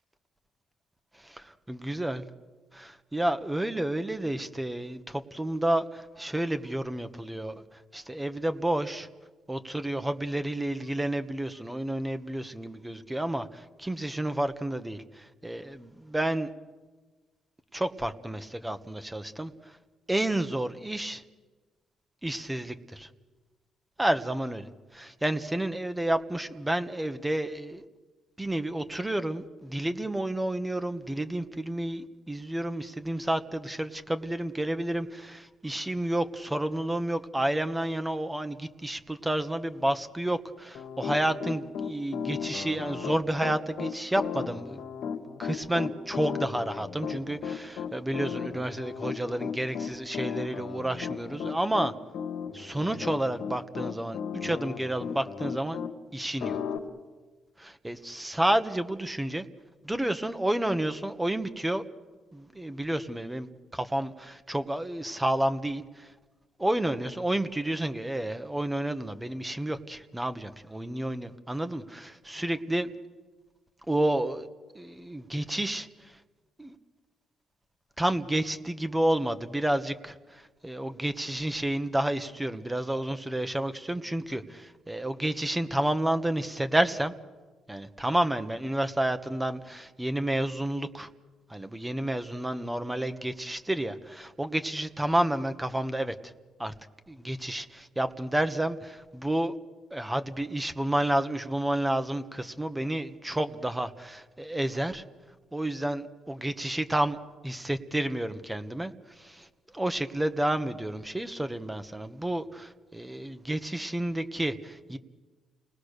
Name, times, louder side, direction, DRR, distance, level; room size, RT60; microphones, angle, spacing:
voice 1, 1.1-2.2 3.1-9.1 9.5-16.5 17.7-19.8 20.1-21.2 22.2-23.1 24.0-27.8 28.4-44.8 45.4-51.9 52.5-55.8 56.1-56.6 57.6-59.4 59.8-61.9 62.3-63.5 63.7-66.1 66.6-72.9 73.9-74.5 74.7-76.2 76.6-76.7 78.0-87.1 87.7-91.1 91.5-96.3 96.6-96.7 97.1-99.5 99.9-105.0 105.5-107.2 107.4-115.0, right 1 dB, 10° right, 9 dB, 1.4 m, -30 dB
Piano, 40.7-55.9 56.4-56.8, left 7 dB, 75° left, 1.9 m, -35 dB
29.5 x 20.5 x 6.8 m, 1.3 s
cardioid pair, 90°, 0 cm